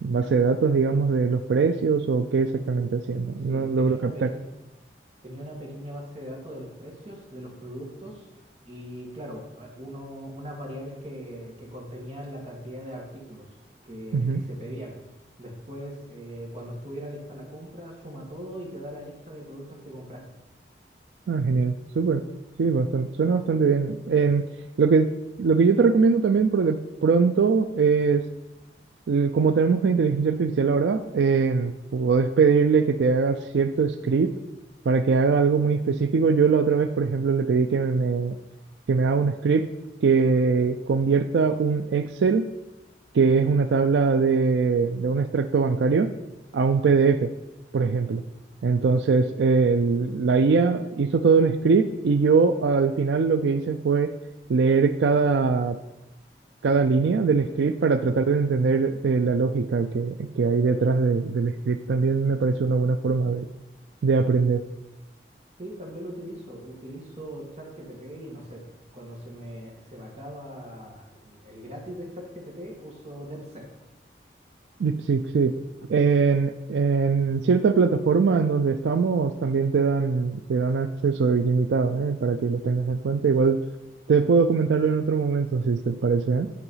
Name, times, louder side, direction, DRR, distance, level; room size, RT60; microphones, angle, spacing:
voice 1, 0.0-4.3 14.1-14.4 21.3-22.2 22.6-24.4 24.8-25.1 25.4-28.2 29.1-34.3 34.9-38.4 38.9-39.7 40.0-42.5 43.1-46.1 46.5-47.3 47.7-48.2 48.6-54.1 54.5-55.8 56.6-63.5 64.0-64.6 74.8-75.5 75.9-83.6 84.1-86.5, right 5 dB, 90° right, 10 dB, 0.4 m, -22 dB
voice 2, 3.5-4.4 5.2-13.5 13.8-15.0 15.4-20.2 65.6-68.6 68.9-73.7, equal, 35° right, -2 dB, 2.1 m, -40 dB
9.7 x 4.8 x 5.6 m, 0.98 s
head